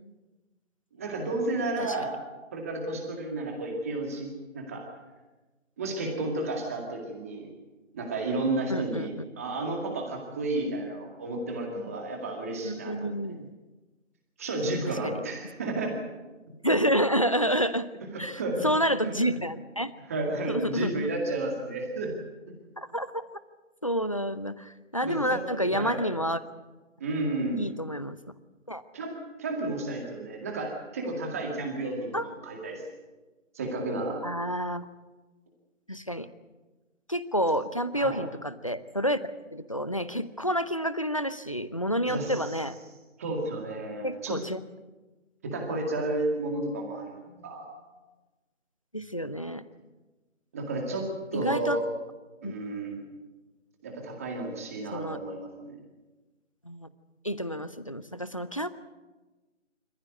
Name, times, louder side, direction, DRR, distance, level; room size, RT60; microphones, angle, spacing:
voice 1, 0.9-2.1 2.5-4.8 5.8-7.5 7.9-9.1 9.4-13.3 14.4-16.0 16.7-16.8 18.1-18.7 19.0-19.4 20.1-22.1 25.0-26.0 27.0-27.6 28.9-32.8 33.5-34.2 37.9-38.2 42.1-42.5 43.2-44.3 45.4-47.7 50.5-51.1 51.3-51.8 52.4-53.0 53.8-55.8, right 2 dB, 10° right, 1 dB, 2.0 m, -32 dB
voice 2, 8.7-9.1 12.6-13.5 15.0-15.1 16.6-17.9 18.2-19.9 20.4-21.1 22.8-23.2 23.8-26.4 27.6-28.2 28.7-28.8 32.1-32.3 34.2-34.9 35.9-36.3 37.1-39.2 39.5-42.8 44.0-44.6 48.9-49.6 51.3-51.8 52.4-52.5 54.9-55.2 56.7-56.9 57.2-58.7, equal, 25° left, 14 dB, 0.7 m, -29 dB
27.5 x 15.0 x 8.2 m, 1.2 s
figure-of-eight pair, 165°, 38 cm